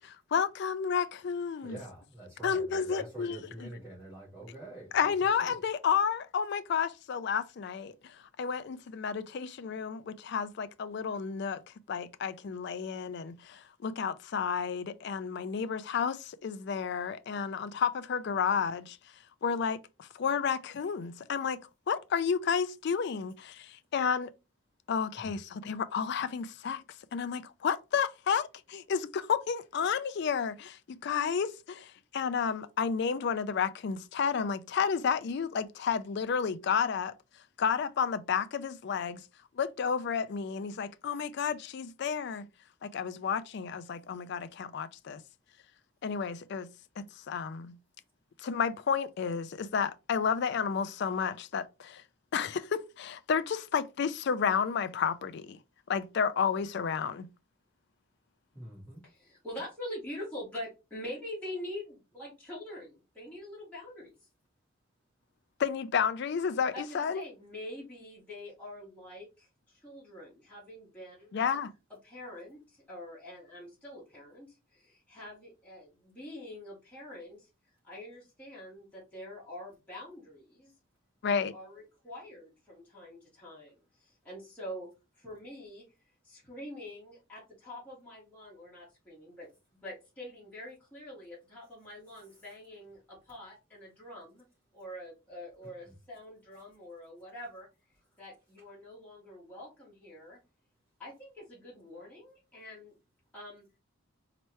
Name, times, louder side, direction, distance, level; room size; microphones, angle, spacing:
voice 1, 0.0-1.8 2.4-3.7 4.9-11.6 11.9-19.0 19.4-21.6 21.9-24.3 24.9-26.8 27.1-37.1 37.6-39.2 39.6-42.5 42.8-45.2 46.0-46.7 47.0-47.8 48.4-52.0 52.3-55.6 55.9-57.3 65.6-67.2 71.3-71.7 81.2-81.5, left 6 dB, 50° left, 0.3 m, -31 dB
voice 2, 1.6-5.6 25.2-25.3 58.5-59.0 95.6-95.9, right 2 dB, 15° right, 2.4 m, -46 dB
voice 3, 59.0-64.1 66.7-71.4 72.0-77.5 77.8-80.7 81.3-84.9 85.2-85.8 86.2-89.5 89.8-94.4 94.7-97.7 98.2-100.4 101.0-102.9 103.3-103.6, left 1 dB, 5° left, 1.6 m, -45 dB
4.4 x 2.9 x 3.1 m
head